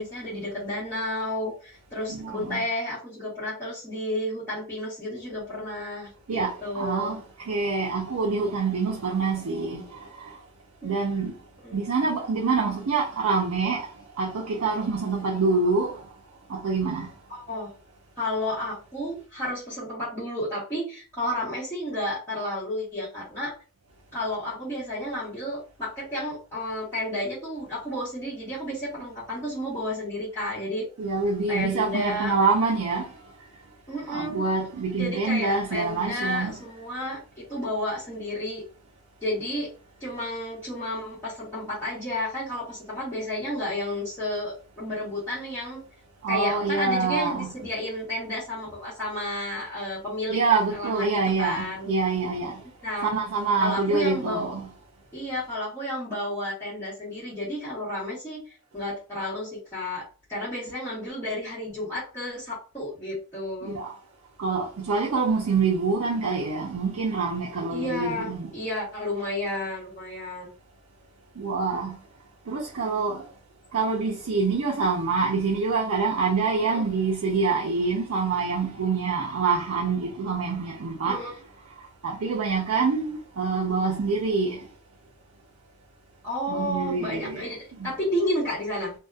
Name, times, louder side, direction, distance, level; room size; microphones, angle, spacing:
voice 1, 0.0-7.2 10.8-11.0 11.6-11.8 17.3-17.7 18.2-23.5 24.1-30.8 31.5-32.3 33.9-34.4 35.0-38.6 39.2-39.7 40.0-45.8 46.3-50.4 50.7-51.9 52.8-53.1 53.6-54.5 55.1-63.8 67.7-70.5 76.6-76.8 81.1-81.3 86.2-88.9, left 1 dB, 10° left, 1.1 m, -32 dB
voice 2, 2.1-2.6 6.3-7.2 7.5-10.4 10.8-11.3 11.7-13.9 14.2-16.0 16.5-17.1 31.0-33.1 34.1-36.5 46.2-47.5 50.3-52.6 53.0-54.7 63.6-63.9 64.4-68.5 71.4-72.0 72.5-73.3 73.7-81.3 82.0-84.7 86.5-87.4 87.8-87.9, right 4 dB, 70° right, 0.5 m, -26 dB
2.7 x 2.1 x 2.3 m
head